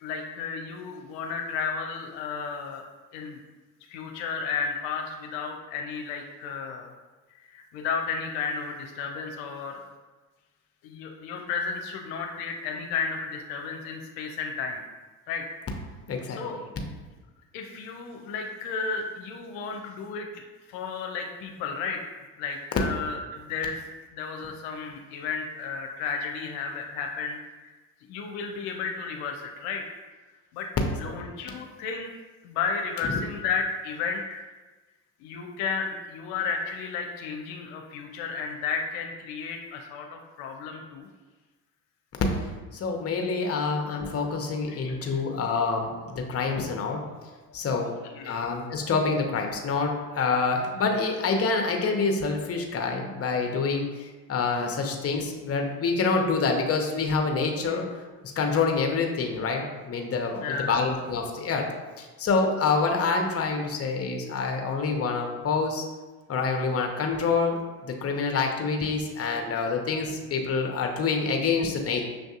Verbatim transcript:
Like uh, you wanna travel uh, in future and past without any like uh, without any kind of disturbance, or you, your presence should not create any kind of disturbance in space and time, right? So Exactly. if you like uh, you want to do it for like people, right? Like uh, if there's there was a, some event uh, tragedy have happened, you will be able to reverse it, right? But don't Exactly. you think by reversing that event, you can you are actually like changing a future, and that can create a sort of problem too? So mainly, uh, I'm focusing into uh, the crimes and all. So Okay. um, stopping the crimes, not. Uh, but I I can I can be a selfish guy by doing uh, such things. But we cannot do that because we have a nature who's controlling everything, right? I mean the with the Yeah. balancing of the earth. So uh, what I'm trying to say is I only want to pose or I only want to control the criminal activities and uh, the things people are doing against the nature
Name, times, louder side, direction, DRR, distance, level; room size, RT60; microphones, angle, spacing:
voice 1, 0.0-2.8 3.1-3.4 3.9-6.9 7.3-9.9 10.8-14.8 15.3-15.4 16.3-16.6 17.5-23.8 24.1-27.7 28.1-29.8 30.5-30.7 31.0-32.1 32.4-34.4 35.2-41.1 44.7-45.2 48.0-48.4 60.4-60.7, left 5 dB, 75° left, 2 dB, 0.6 m, -33 dB
voice 2, 16.1-16.4 31.0-31.1 42.7-47.9 48.2-57.8 58.4-61.7 62.0-65.8 66.3-67.6 67.8-72.0, left 4 dB, 30° left, 2 dB, 0.8 m, -27 dB
6.5 x 2.5 x 2.4 m, 1.3 s
hypercardioid pair, 65°, 45 cm